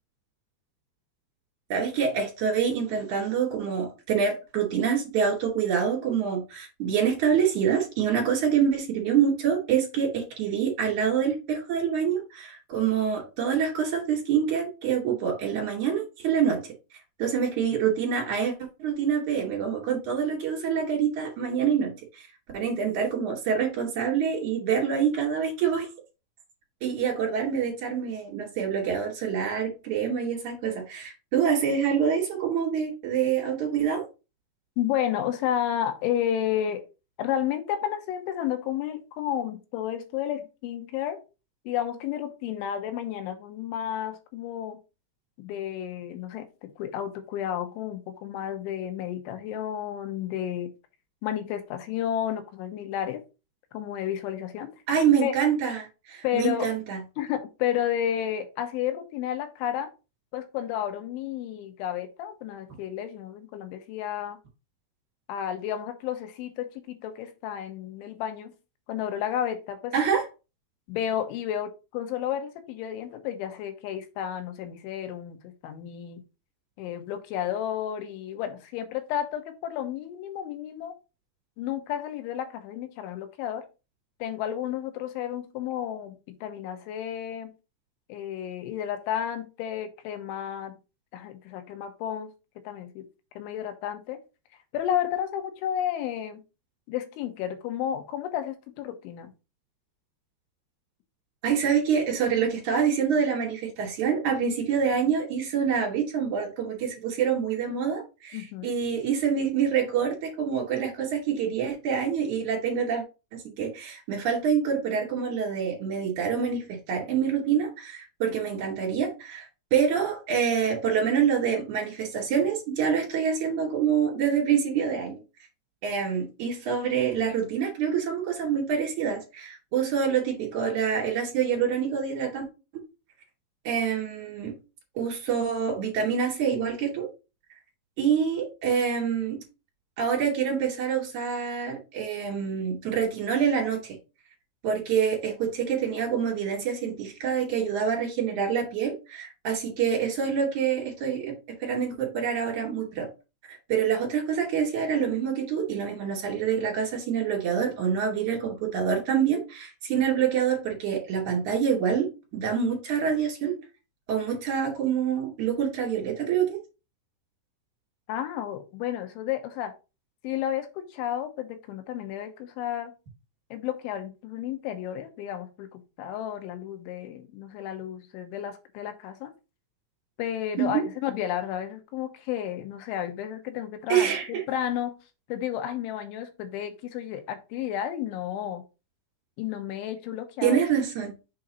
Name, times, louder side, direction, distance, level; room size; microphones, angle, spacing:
voice 1, 1.7-16.6 17.2-18.5 18.8-22.3 22.5-25.9 26.8-34.0 54.9-57.0 69.9-70.3 101.4-113.0 113.3-125.2 125.8-132.5 133.7-134.5 135.0-137.1 138.0-139.4 140.0-144.0 144.6-153.1 153.5-163.6 164.1-166.6 180.6-180.8 183.9-184.4 190.4-191.1, right 7 dB, 45° right, 3.5 m, -26 dB
voice 2, 34.8-36.9 37.2-41.2 41.7-44.8 45.4-50.7 51.2-53.2 53.7-54.7 55.2-55.3 56.2-56.7 57.2-59.9 60.3-64.4 65.3-68.5 68.9-69.9 70.9-76.2 76.8-81.0 81.6-83.7 84.2-87.5 88.1-90.8 91.1-92.3 92.7-93.1 93.4-94.2 94.7-96.4 96.9-99.3 108.3-108.8 168.1-169.7 170.2-172.9 173.5-179.3 180.2-185.0 185.3-188.6 189.4-190.6, left 10 dB, 90° left, 3.5 m, -32 dB
7.3 x 3.9 x 4.2 m
omnidirectional pair, 5.3 m